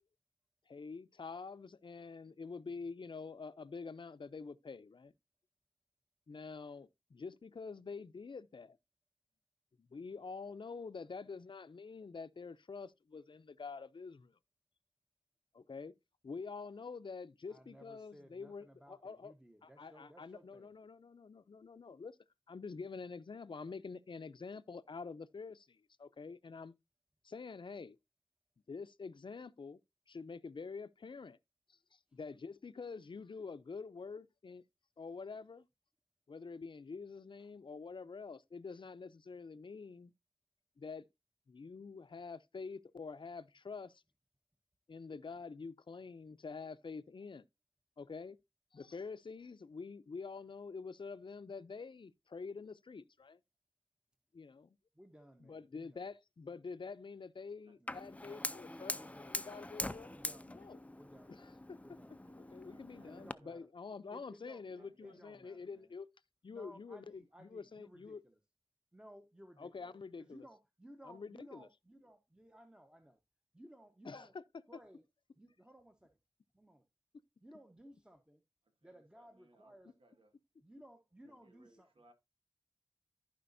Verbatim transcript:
pay tithes, and it would be, you know, a, a big amount that they would pay, right? Now, just because they did that, we all know that that does not mean that their trust was in the God of Israel. Okay? We all know that just I because they were about oh, oh, you did. That's I, your, that's I, I no, no, no, no, no, no, no, no, no, no, no. Listen, I'm just giving an example. I'm making an example out of the Pharisees, okay? And I'm saying, hey, this example should make it very apparent that just because you do a good work in or whatever, whether it be in Jesus' name or whatever else, it does not necessarily mean that you have faith or have trust in the God you claim to have faith in. Okay? The Pharisees, we we all know it was of them that they prayed in the streets, right? You know. We done, man. But did that but did that mean that they had faith in the God of Israel? No. We could be done. But all, all I'm saying is what you were saying. It, it didn't it, you were you were you were saying you were No, you're ridiculous. Okay, I'm ridiculous. You don't you don't I'm ridiculous. You don't, you don't yeah, I know, I know. You don't you don't pray. You, hold on one second. One moment. You don't do something that a God requires. You don't you don't do something.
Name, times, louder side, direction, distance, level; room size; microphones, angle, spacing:
voice 1, 0.7-5.1 6.3-8.8 9.8-14.3 15.5-15.9 16.2-19.3 19.6-22.2 22.5-26.7 27.2-28.0 28.7-29.8 30.1-31.4 31.9-34.6 35.0-35.7 36.3-40.1 40.8-41.1 41.5-44.0 44.9-47.5 48.0-48.4 48.7-53.4 54.3-54.8 55.4-60.1 60.5-60.8 61.3-61.8 62.4-66.1 66.4-68.2 69.6-70.5 71.0-71.7 74.0-74.3, left 4 dB, 65° left, 0.6 m, -47 dB
voice 2, 17.5-20.7 32.1-32.2 37.4-37.5 45.3-45.4 54.9-56.1 57.8-57.9 58.2-59.4 60.0-60.5 60.9-61.3 61.8-62.2 63.0-63.7 64.1-65.9 66.5-68.4 68.9-73.2 73.5-74.4 74.7-75.0 75.4-76.1 76.5-76.8 77.4-78.4 78.8-79.9 80.6-81.9, equal, 10° right, 1.0 m, -58 dB
Fire, 57.9-63.3, left 1 dB, 15° left, 0.5 m, -44 dB
voice 3, 62.2-63.6 64.8-65.4 78.8-80.3 81.2-82.1, right 2 dB, 90° right, 1.8 m, -67 dB
14.5 x 5.1 x 2.7 m
wide cardioid pair, 65°, 9 cm